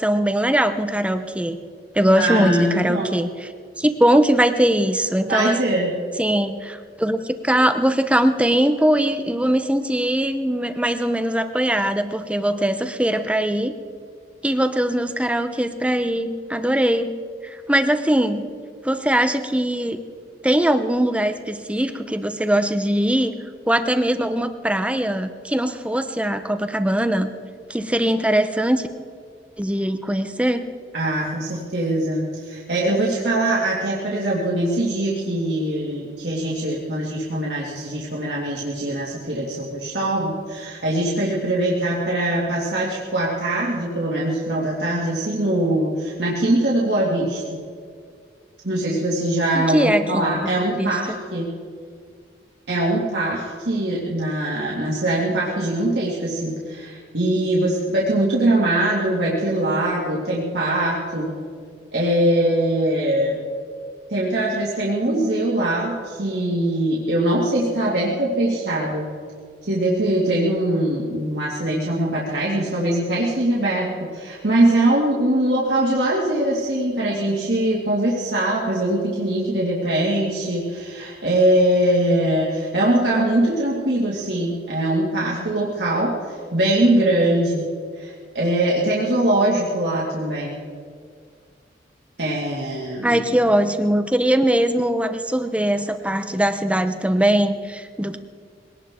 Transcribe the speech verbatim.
são bem legal com karaokê. Eu gosto muito de Ah, karaokê. bom. Que bom que vai ter isso. Então, Vai ter. assim, eu vou ficar, vou ficar um tempo e, e vou me sentir me- mais ou menos apoiada, porque vou ter essa feira para ir e vou ter os meus karaokês para ir. Adorei. Mas assim, você acha que tem algum lugar específico que você gosta de ir, ou até mesmo alguma praia que não fosse a Copacabana, que seria interessante de ir conhecer? Ah, com certeza. É, eu vou te falar, até, por exemplo, nesse dia que, que a gente, quando a gente combinar, se a gente combinar mesmo de ir nessa feira de São Cristóvão, a gente pode aproveitar para passar, tipo, a tarde, pelo menos o final da tarde, assim, no, na Quinta do Boa Vista. Não sei se você O já que é ouviu aqui falar. É na um lista? parque. É um parque na, na cidade, um parque gigantesco, assim. E você vai ter muito gramado, vai ter lago, tem pato. é, Tem muita natureza, tem um museu lá que eu não sei se está aberto ou fechado. Que teve, teve um, um acidente há um tempo atrás, mas talvez até esteja aberto. Mas é um, um local de lazer, assim, para a gente conversar, fazer um piquenique de repente. É, é um lugar muito tranquilo, assim. É um parque local bem grande. É, tem um zoológico lá também. É, Ai, que ótimo. Eu queria mesmo absorver essa parte da cidade também, do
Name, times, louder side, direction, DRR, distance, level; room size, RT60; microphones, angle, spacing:
voice 1, 0.0-1.6 1.9-3.5 3.8-5.6 6.2-13.8 14.4-17.1 17.4-18.5 18.8-20.0 20.4-23.4 23.7-27.3 27.7-28.9 29.6-30.7 49.5-50.5 50.8-51.2 93.0-98.2, right 1 dB, 5° right, 9 dB, 0.8 m, -21 dB
voice 2, 2.2-3.1 5.2-5.9 30.9-47.4 48.6-51.5 52.7-61.3 61.9-63.4 64.1-69.1 69.7-87.6 88.0-90.6 92.2-93.2, right 1 dB, 75° right, -5 dB, 2.3 m, -22 dB
21.5 x 18.0 x 3.7 m, 2.1 s
head